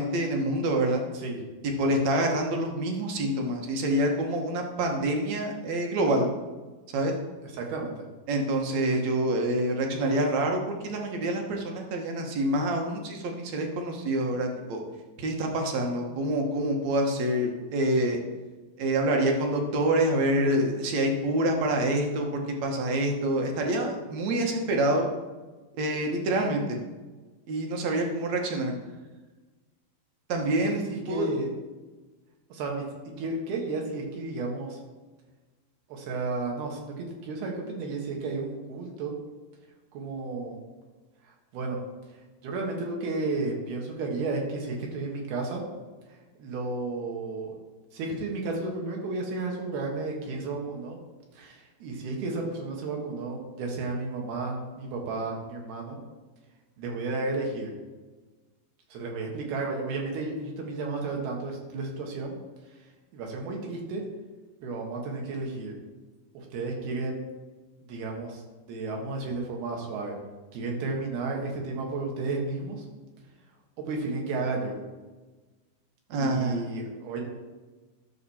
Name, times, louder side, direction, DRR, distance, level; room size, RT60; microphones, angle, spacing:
voice 1, 0.0-1.0 1.8-6.3 6.9-7.1 8.3-14.8 15.2-18.2 18.8-25.1 25.8-26.8 27.5-28.7 30.3-31.3 76.1-76.6, right 1 dB, 60° right, 2 dB, 2.0 m, -26 dB
voice 2, 7.4-7.9 30.4-31.5 32.5-32.8 33.2-34.8 35.9-39.1 39.9-40.6 41.5-41.8 42.4-45.6 46.4-47.5 47.9-51.0 51.3-56.0 56.8-57.7 58.9-62.4 63.1-64.0 64.6-65.7 66.4-67.2 67.9-68.4 68.7-70.1 70.5-72.9 73.8-74.8 76.2-77.2, right 3 dB, 80° right, 0 dB, 3.5 m, -32 dB
12.5 x 6.5 x 4.3 m, 1.3 s
omnidirectional pair, 4.4 m